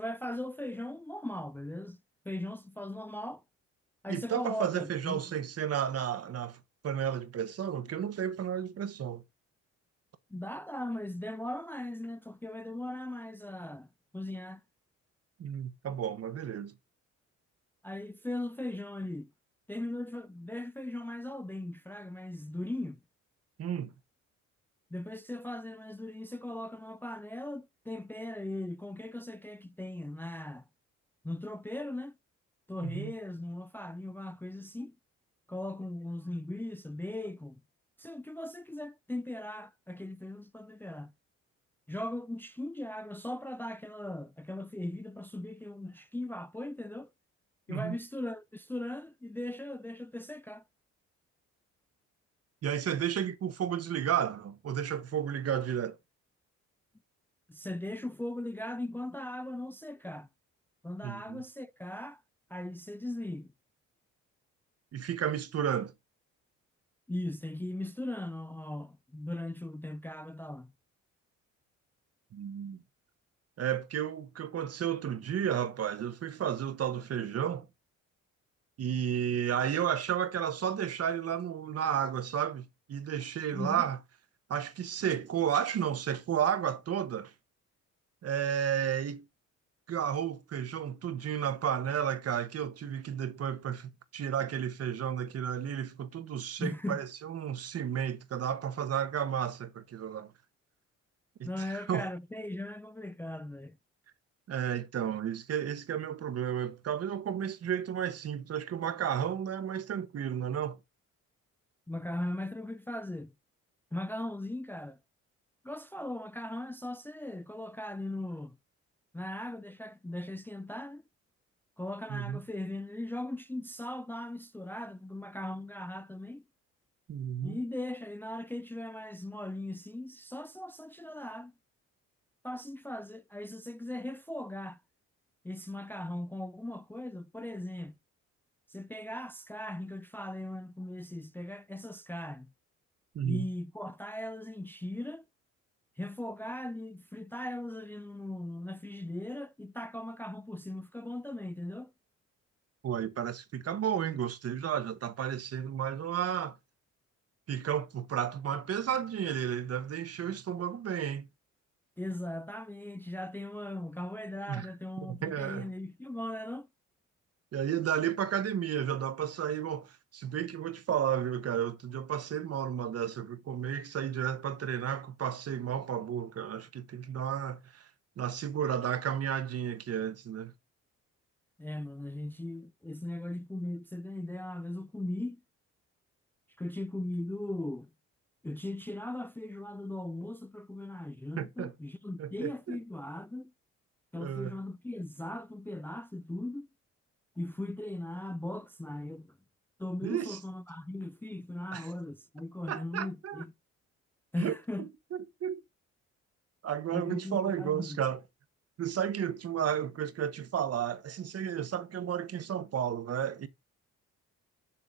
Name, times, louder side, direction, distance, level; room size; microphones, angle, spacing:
voice 1, 0.0-2.0 2.3-3.4 4.0-5.2 10.3-13.9 14.1-14.6 17.8-19.3 19.7-23.0 24.9-30.6 31.2-32.2 32.7-35.0 35.5-37.6 38.0-41.1 41.9-47.1 47.7-50.6 57.5-60.3 60.8-62.2 62.5-63.5 67.1-70.7 83.5-83.8 96.6-97.0 101.4-103.8 111.9-113.3 113.9-115.0 115.6-118.6 119.1-121.0 121.8-126.4 127.4-131.5 132.4-134.8 135.4-137.9 138.7-142.5 143.2-145.2 146.0-151.9 162.0-166.7 181.6-185.4 186.6-187.9 188.4-193.5 194.1-196.7 197.4-199.3 199.8-203.5 204.3-204.9 206.9-208.0, left 1 dB, 5° left, 0.4 m, -39 dB
voice 2, 4.1-6.6 6.8-9.2 15.4-16.7 23.6-23.9 32.8-33.1 47.7-48.0 52.6-56.0 61.0-61.4 64.9-65.9 72.3-72.8 73.6-77.7 78.8-84.0 84.5-87.3 88.2-89.2 89.9-100.3 101.4-102.1 104.5-110.8 122.1-122.4 127.1-127.6 143.1-143.5 152.8-156.6 157.5-161.3 164.5-164.7 165.0-165.7 167.5-177.9 178.2-180.5 191.4-191.7 192.2-192.8 194.2-194.5 200.0-200.4 201.7-201.9 202.7-203.4 204.4-205.6 206.6-208.2 208.8-213.5, right 9 dB, 55° right, 1.0 m, -32 dB
6.9 x 6.8 x 3.6 m
cardioid pair, 90°, 30 cm